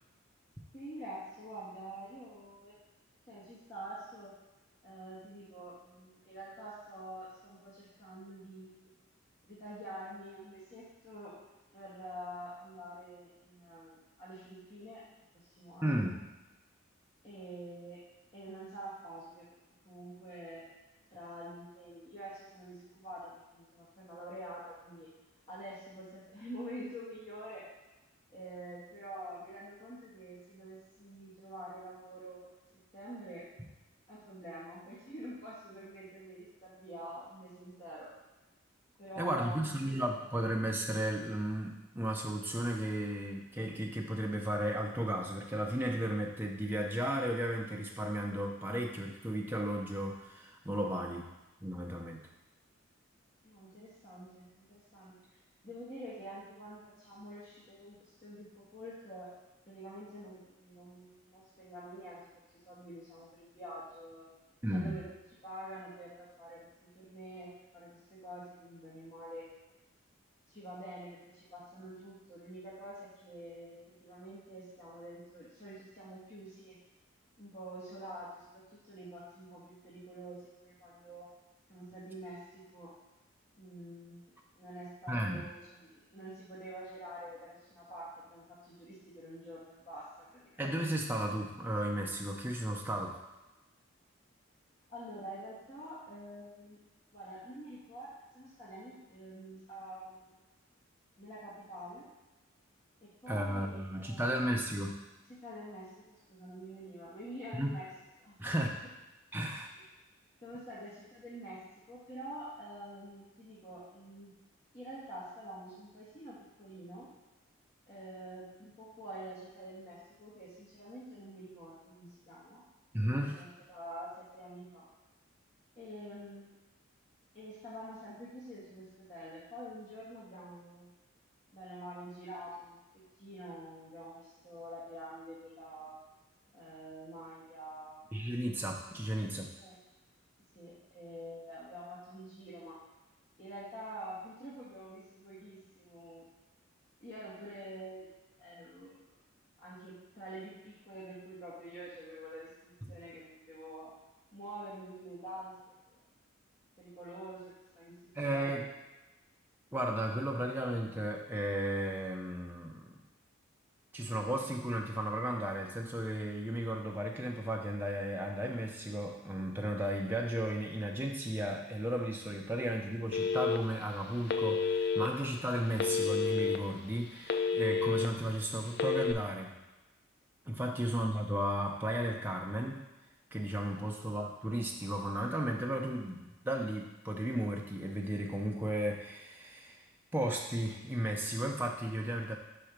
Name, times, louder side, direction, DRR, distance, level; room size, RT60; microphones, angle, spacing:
voice 1, 0.7-2.7 3.3-4.3 4.8-8.9 9.5-11.3 11.7-15.0 15.3-16.1 17.2-18.0 18.3-19.5 19.8-20.6 21.1-25.1 25.5-27.7 28.3-32.5 32.9-33.4 34.1-38.1 39.0-40.0 53.4-55.1 55.6-59.3 59.7-62.2 62.6-64.2 64.7-65.0 65.4-69.4 70.5-76.8 77.4-81.3 81.7-82.9 83.5-90.6 94.9-96.8 97.1-100.4 101.2-102.1 103.0-104.4 105.3-107.9 108.2-108.4 110.4-111.6 111.9-114.3 114.7-117.1 117.9-122.6 123.0-124.9 125.7-126.5 127.3-130.9 131.5-132.8 133.2-136.0 136.5-138.0 139.6-139.8 140.5-142.8 143.4-146.3 147.0-148.1 148.4-149.1 149.6-153.9 154.3-156.0 156.8-158.6 180.6-180.8 183.8-183.9, right 1 dB, 30° left, -12 dB, 1.5 m, -47 dB
voice 2, 15.8-16.2 39.2-51.3 51.6-52.2 64.6-65.0 85.1-85.4 90.6-93.2 103.3-105.0 107.5-107.7 108.4-108.8 109.3-109.7 122.9-123.4 138.1-139.5 158.2-158.6 159.7-162.9 163.9-179.5 180.5-182.8 183.3-189.8 190.1-192.4, right 1 dB, 10° right, 1 dB, 0.6 m, -34 dB
Telephone, 173.1-173.8 174.3-175.1 175.8-176.6 177.0-178.1 178.7-179.1, left 5 dB, 50° left, 0.3 m, -30 dB
5.5 x 4.5 x 5.1 m, 1.1 s
head